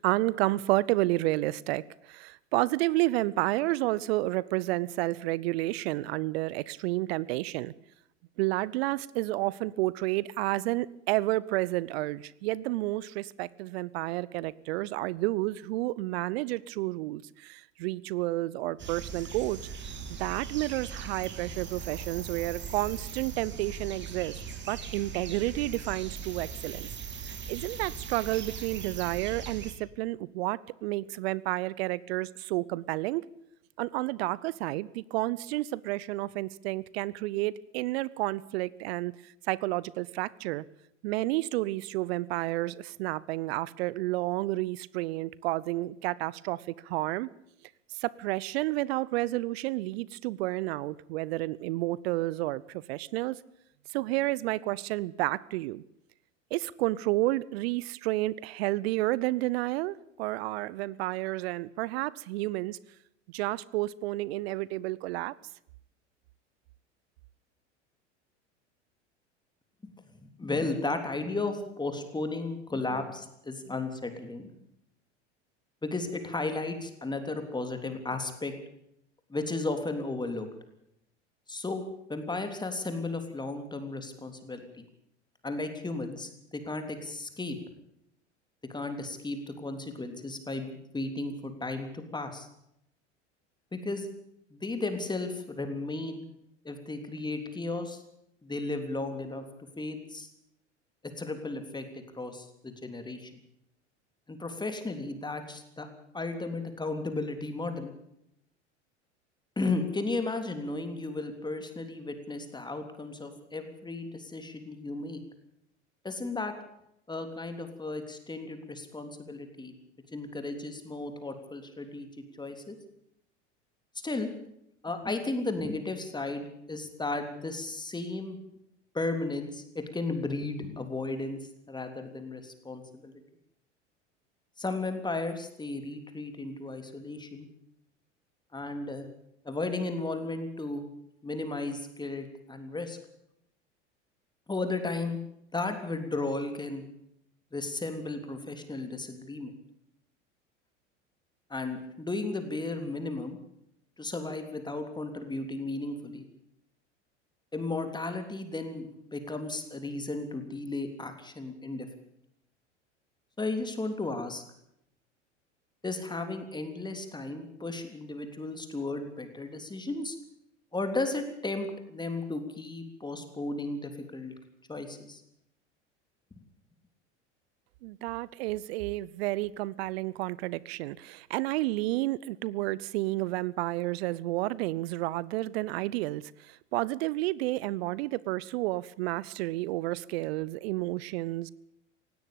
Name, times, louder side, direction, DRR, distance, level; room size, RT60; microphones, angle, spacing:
voice 1, 0.0-7.7 8.4-19.6 20.1-24.3 24.7-26.9 27.2-33.2 33.8-39.1 39.5-40.6 41.0-47.3 48.0-53.4 53.9-55.8 56.5-62.8 63.3-65.4 177.8-191.5, right 18 dB, 60° right, 22 dB, 0.8 m, -30 dB
sound 1, 18.8-29.7, right 6 dB, 30° right, 3.0 m, -40 dB
voice 2, 70.2-74.5 75.8-78.5 79.3-80.5 81.5-81.8 82.1-84.8 85.4-87.6 88.7-92.5 93.7-94.1 94.5-96.3 96.6-98.0 98.4-99.4 99.8-100.3 101.0-103.3 104.3-105.9 106.1-107.9 109.6-115.2 116.0-116.5 117.1-119.7 120.1-122.1 122.3-122.8 124.0-124.3 124.8-128.4 128.9-131.4 131.7-133.1 134.6-137.5 138.5-139.1 139.4-140.9 141.2-143.0 144.5-145.2 145.5-146.8 147.5-149.5 151.5-153.4 154.0-156.3 157.5-161.9 163.4-164.4 165.8-170.2 170.7-174.3 174.7-175.2, left 2 dB, 10° left, 7 dB, 3.4 m, -34 dB
18.5 x 16.5 x 8.8 m, 0.77 s
hypercardioid pair, 85°, 36 cm